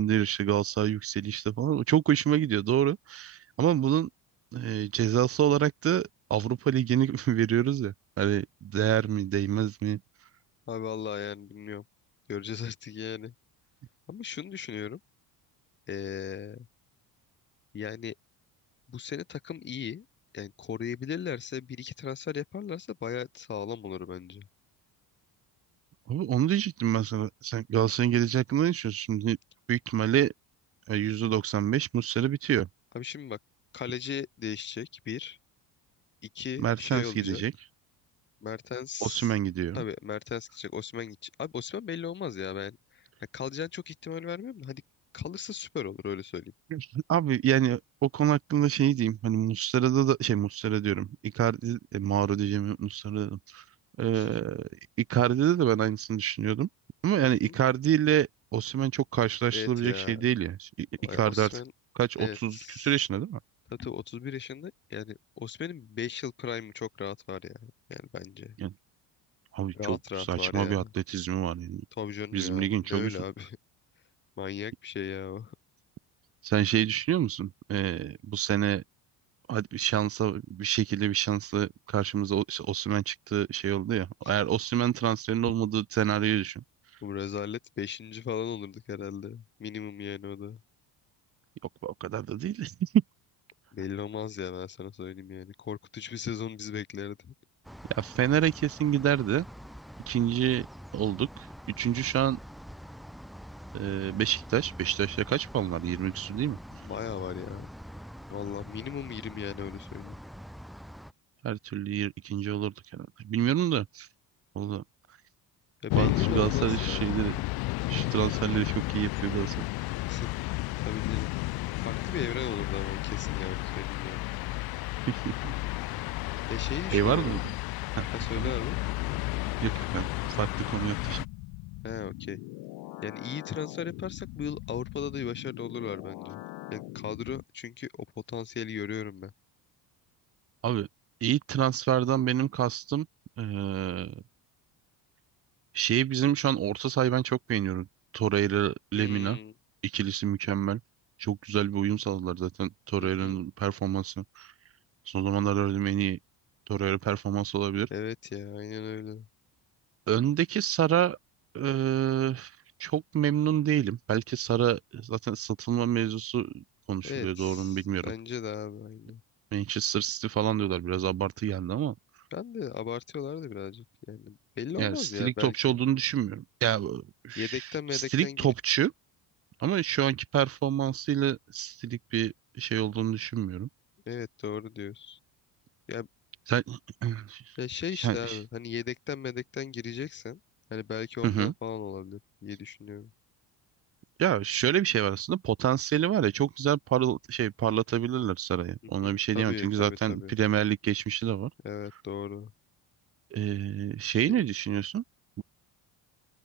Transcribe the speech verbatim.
işte Galatasaray yükselişte falan. O çok hoşuma gidiyor, doğru. Ama bunun e, cezası olarak da Avrupa Ligi'ni veriyoruz ya. Hani değer mi değmez mi? Abi vallahi yani bilmiyorum. Göreceğiz artık yani. Ama şunu düşünüyorum. Ee, yani bu sene takım iyi. Yani koruyabilirlerse bir iki transfer yaparlarsa bayağı sağlam olur bence. Ama onu diyecektim ben sana. Sen Galatasaray'ın geleceği hakkında ne düşünüyorsun? Şimdi büyük ihtimalle e, yüzde doksan beş Muslera bitiyor. Abi şimdi bak, kaleci değişecek bir. İki şey Mertens olacak. gidecek. Mertens, Osimhen gidiyor. tabii Mertens gidecek. Osimhen gidecek. Abi Osimhen belli olmaz ya ben. Ya kalacağını çok ihtimal vermiyorum da hadi kalırsa süper olur, öyle söyleyeyim. Abi yani o konu hakkında şey diyeyim. Hani Muslera'da da şey Muslera diyorum. Icardi, e, Mauro diyeceğim, Muslera dedim. Ee, Icardi'de de ben aynısını düşünüyordum. Ama Hı yani hı. Icardi ile Osimhen çok Evet karşılaştırılabilecek şey ya. değil ya. I- Ay Icardi artık Osimhen, kaç, otuz evet. küsur yaşında değil mi? Tabii tabii otuz bir yaşında. Yani Osimhen'in beş yıl prime'ı çok rahat var ya. Yani bence. Yani abi çok Rahat rahat var saçma bir yani. atletizmi var yani. Tabii canım Bizim ya. ligin Ne çok öyle üstü. abi. Manyak bir şey ya o. Sen şey düşünüyor musun? Ee, bu sene hadi bir şansa bir şekilde bir şansla karşımıza o- işte Osimhen çıktı, şey oldu ya. Eğer Osimhen transferinin olmadığı senaryoyu düşün. Bu rezalet beşinci falan olurduk herhalde. Minimum yani o da. Yok be, o kadar da değil. Belli olmaz ya, ben sana söyleyeyim yani. Korkutucu bir sezon bizi beklerdi. Ya Fener'e kesin giderdi. İkinci olduk. Üçüncü şu an e, Beşiktaş. Beşiktaş'ta kaç puan var? yirmi küsur değil mi? Baya var ya. Valla minimum yirmi yani, öyle söyleyeyim. Her türlü yer, ikinci olurduk herhalde. Bilmiyorum da. Valla Ve belli bazı de Galatasaray olmaz ya. şeyleri, şu transferleri çok iyi yapıyor Galatasaray. Tabii canım. Farklı bir evren olurdu ama kesin yani, söyleyeyim yani. E şeyi Şey var mı? düşünüyorum. Heh, Ha söyle abi. yok ben farklı konu yaptım. He okey. Yani iyi transfer yaparsak bu yıl Avrupa'da da başarılı olurlar bence. Yani kadro, çünkü o potansiyeli görüyorum ben. Abi iyi transferden benim kastım eee şey, bizim şu an orta sahayı ben çok beğeniyorum. Torreira, Lemina Hmm. ikilisi mükemmel. Çok güzel bir uyum sağladılar zaten, Hı hı. Torreira'nın performansı. Son zamanlarda gördüğüm en iyi Torreira performansı olabilir. Evet ya, aynen öyle. Öndeki Sara eee, çok memnun değilim. Belki Sara zaten satılma mevzusu konuşuluyor. Evet. Doğru mu bilmiyorum. Bence de abi, aynen. Manchester City falan diyorlar. Biraz abartı geldi ama. Ben de abartıyorlar da birazcık. Yani belli Yani olmaz ya, stilik topçu belki. olduğunu düşünmüyorum. Ya Yedekten medekten stilik girip topçu ama şu anki performansıyla stilik bir şey olduğunu düşünmüyorum. evet, doğru diyorsun. Ya, Sen ya şey sen işte abi, hani yedekten medekten gireceksen hani belki Hı ondan hı. falan olabilir diye düşünüyorum. Ya şöyle bir şey var, aslında potansiyeli var ya, çok güzel parla şey parlatabilirler Saray'ı. Hı Ona hı. bir şey diyemem Tabii çünkü tabii zaten tabii. Premier Lig geçmişi de var. Evet, doğru. Ee, şeyi ne düşünüyorsun?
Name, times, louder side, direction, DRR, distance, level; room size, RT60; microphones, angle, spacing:
voice 1, 0.0-4.1 4.5-8.5 8.7-10.0 26.1-29.4 29.7-30.3 30.9-32.7 36.6-37.5 39.0-39.8 46.7-53.6 54.0-54.7 55.1-56.7 57.0-60.9 61.1-61.5 62.0-63.4 68.6-68.7 69.5-71.8 72.3-73.2 76.4-78.8 79.5-86.6 91.8-92.9 97.9-99.5 100.1-100.7 100.9-101.5 101.8-102.4 103.7-106.6 111.4-114.1 114.6-114.8 116.0-117.4 117.9-119.5 125.2-125.5 126.9-127.4 128.0-128.1 128.4-128.5 129.6-131.3 140.6-140.9 141.2-143.1 143.4-144.1 145.7-147.9 148.1-149.4 149.8-150.8 151.2-154.5 155.1-156.2 156.7-157.9 160.1-161.2 161.5-162.5 162.8-168.0 169.5-171.9 174.8-178.9 179.6-183.7 186.5-187.6 187.9-188.4 191.2-191.5 194.2-201.5 203.3-205.0 205.4-205.5, right 11 dB, 35° right, 3.9 m, -27 dB
voice 2, 10.7-11.8 12.3-13.3 14.1-15.0 15.9-16.7 17.7-18.1 18.9-20.1 20.3-24.4 32.9-33.4 33.7-35.4 36.3-37.4 38.4-39.3 39.7-43.0 43.3-44.8 45.1-46.5 54.1-54.4 57.2-57.6 59.5-60.3 61.0-61.7 62.2-63.0 63.7-68.6 69.7-70.9 72.0-73.6 74.4-75.5 87.0-90.6 93.7-97.3 106.8-107.7 108.3-110.2 115.8-117.3 120.1-120.3 120.8-121.3 121.8-124.3 126.5-127.4 128.1-128.8 131.8-132.4 133.0-136.4 136.7-139.3 148.9-149.5 153.0-153.4 157.9-159.3 167.0-169.2 172.3-175.8 177.4-178.5 184.1-185.2 185.9-186.1 187.5-190.4 190.7-193.1 199.0-200.3 201.6-202.5 204.1-204.2, left 8 dB, 30° left, 7.4 m, -37 dB
sound 1, 97.6-111.1, equal, ahead, 5.8 m, -45 dB
sound 2, 115.9-131.3, left 20 dB, 65° left, 5.8 m, -32 dB
sound 3, 128.1-137.4, left 24 dB, 80° left, 4.9 m, -42 dB
open air
cardioid pair, 180°, 38 cm